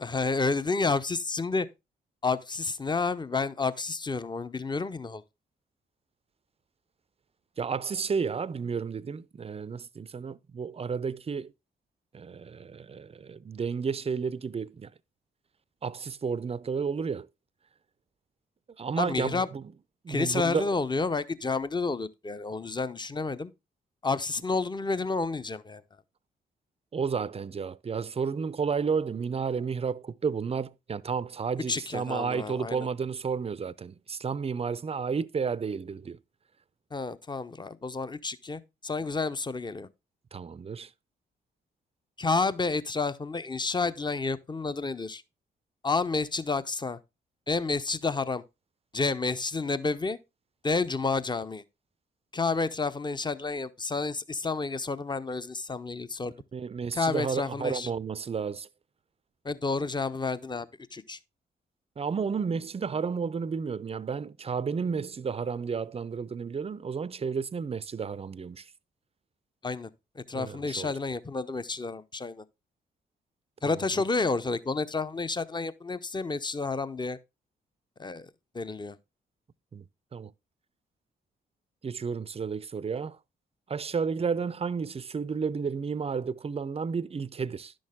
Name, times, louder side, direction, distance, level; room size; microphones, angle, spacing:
voice 1, 0.0-1.7 2.2-5.2 19.0-19.5 20.1-23.5 24.0-25.8 31.7-32.9 36.9-39.9 42.2-45.2 45.8-47.0 47.5-48.4 48.9-50.2 50.6-51.6 52.3-56.3 56.9-57.9 59.4-61.2 69.6-69.9 70.2-72.4 73.6-77.2 78.0-78.3 78.5-79.0, left 3 dB, 20° left, 0.7 m, -30 dB
voice 2, 7.6-11.5 12.1-14.9 15.8-17.3 18.8-19.7 20.0-20.8 26.9-36.2 40.3-40.9 56.5-58.7 62.0-68.7 70.3-70.9 73.6-73.9 79.7-79.8 80.1-80.3 81.8-83.2 83.7-87.7, right 5 dB, 30° right, 0.5 m, -32 dB
10.5 x 6.3 x 3.6 m
supercardioid pair, 50°, 21 cm